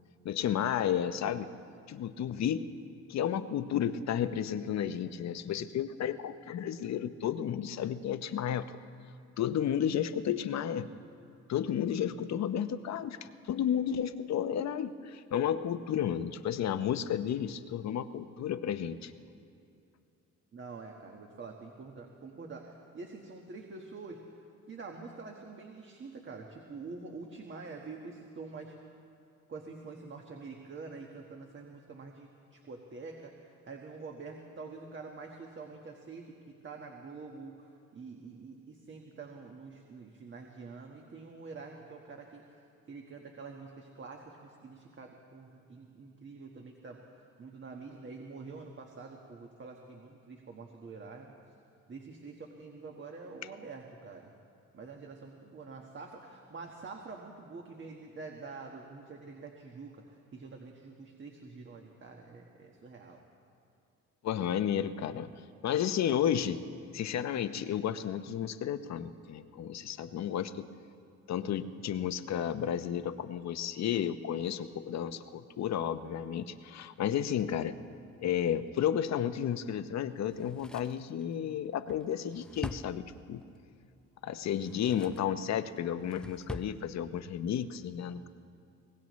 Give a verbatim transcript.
no Tim Maia, sabe? Tipo, tu vê que é uma cultura que tá representando a gente, né? Se você perguntar em qualquer brasileiro, todo mundo sabe quem é Tim Maia, pô. Todo mundo já escutou Tim Maia. Todo mundo já escutou Roberto Carlos. Todo mundo já escutou Herói. É uma cultura, mano. Tipo assim, a música dele se tornou uma cultura pra gente. Não, é, cara, vou te falar, tem que concordar. concordar. E assim, são três pessoas que na música elas são bem distintas, cara. Tipo, o, o Tim Maia veio com esse tom mais, com essa influência norte-americana e cantando essa música mais de discoteca. Aí vem o Roberto, talvez um cara mais socialmente aceito, que tá na Globo e, e, e sempre tá no, nos, nos finais de ano. E tem o Erasmo, que é o cara que, que ele canta aquelas músicas clássicas com significado incrível também, que tá muito na mídia, né? Ele morreu ano passado, pô, vou te falar, fiquei muito triste com a morte do Erasmo. Desses três, só que tem vivo agora é o Roberto, cara. Mas é uma geração muito boa, né? Uma safra, uma safra muito boa que vem da, da, da, da Tijuca, região da Grande Tijuca, os três surgiram ali, cara, é, é surreal. Porra, maneiro, cara. Mas assim, hoje, sinceramente, eu gosto muito de música eletrônica, né? Como você sabe, não gosto tanto de música brasileira como você, eu conheço um pouco da nossa cultura, obviamente. Mas assim, cara, é, por eu gostar muito de música eletrônica, eu tenho vontade de aprender a ser D J, sabe? Tipo, a ser D J, montar um set, pegar algumas músicas ali, fazer alguns remixes, né?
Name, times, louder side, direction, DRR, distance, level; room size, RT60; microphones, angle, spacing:
voice 1, 0.2-1.5 1.9-2.7 3.1-8.7 9.4-10.9 11.5-19.1 64.2-65.3 65.6-66.6 66.9-70.7 71.3-77.7 78.2-83.4 84.2-88.3, left 9 dB, 60° left, 11 dB, 0.8 m, -32 dB
voice 2, 20.5-24.2 24.7-28.7 29.5-42.6 42.9-51.3 51.9-54.3 54.7-63.2, right 4 dB, 40° right, 1 dB, 1.4 m, -46 dB
Drawer open or close, 80.3-83.6 84.4-85.4 85.8-86.8 87.1-87.2, left 1 dB, 5° left, 0.5 m, -45 dB
22.5 x 19.0 x 3.2 m, 2.5 s
cardioid pair, 90°, 30 cm